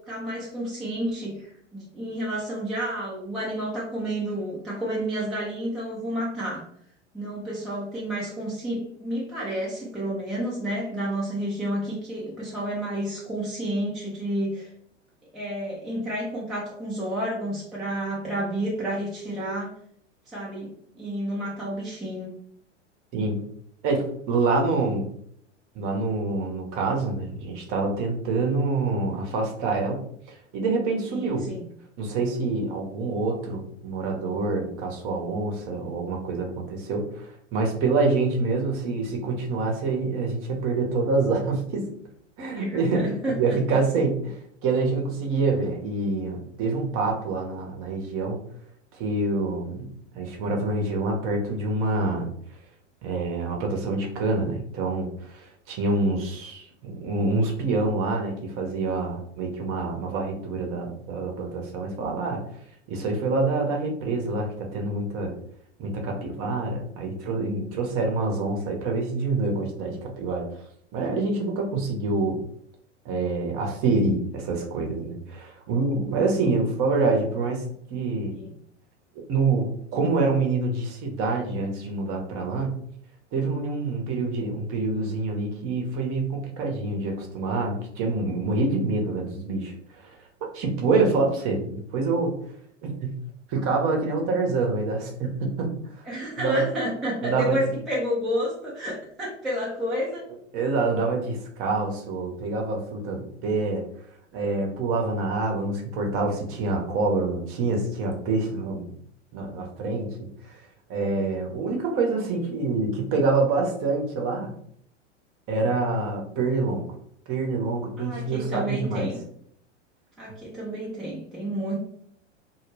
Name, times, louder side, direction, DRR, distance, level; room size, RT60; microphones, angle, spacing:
voice 1, 0.1-6.7 7.1-14.7 15.3-19.7 20.3-22.3 31.1-31.7 42.5-43.8 78.3-78.5 96.0-100.3 118.0-119.2 120.2-121.8, equal, ahead, -6 dB, 0.3 m, -30 dB
voice 2, 23.8-25.1 25.7-30.0 30.5-31.5 32.0-41.9 42.4-48.4 49.0-52.3 53.0-62.4 62.9-65.3 65.8-70.4 70.9-72.4 73.0-77.6 77.9-78.3 79.3-82.8 83.3-90.2 90.5-92.4 92.8-93.2 93.5-95.7 96.4-96.7 97.2-97.6 100.5-103.8 104.3-108.9 109.3-110.3 110.9-114.5 115.5-116.8 117.3-119.1, right 3 dB, 35° right, 2 dB, 0.7 m, -26 dB
2.2 x 2.1 x 3.1 m, 0.66 s
hypercardioid pair, 95°, 37 cm